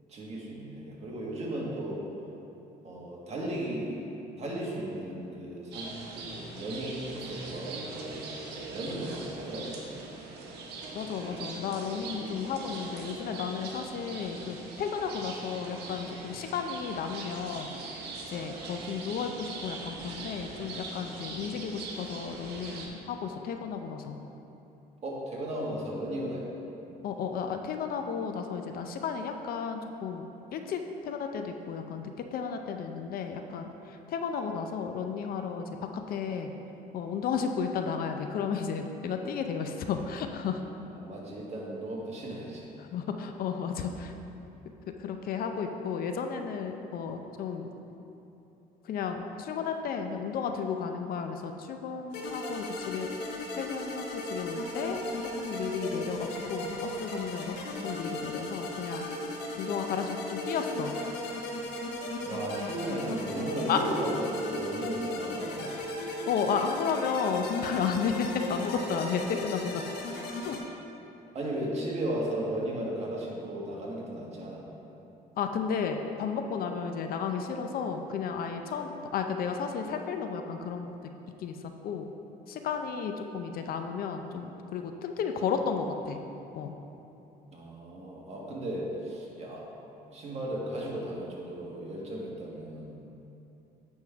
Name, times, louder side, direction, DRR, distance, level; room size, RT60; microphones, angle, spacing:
voice 1, 0.1-2.1 2.8-4.1 4.4-8.3 8.7-9.9 25.0-26.5 40.9-42.7 43.8-43.9 62.2-65.7 69.2-69.3 71.3-74.7 87.5-89.7 90.1-93.0, right 1 dB, 40° right, -3 dB, 1.7 m, -35 dB
sound 1, 5.7-22.9, right 3 dB, 80° right, 1.1 m, -42 dB
voice 2, 10.9-18.0 18.3-24.2 27.0-33.7 34.1-35.7 36.1-36.5 36.9-40.6 42.8-44.1 45.0-47.7 48.8-53.1 53.6-55.0 55.4-57.5 57.8-59.0 59.6-60.9 63.7-63.8 66.2-69.8 70.4-70.6 75.4-80.9 81.4-82.1 82.5-86.2 86.5-86.7, left 6 dB, 60° left, 5 dB, 0.6 m, -33 dB
sound 2, 52.1-70.6, left 1 dB, 80° left, 1.2 m, -36 dB
8.9 x 3.7 x 5.8 m, 2.9 s
cardioid pair, 110°, 17 cm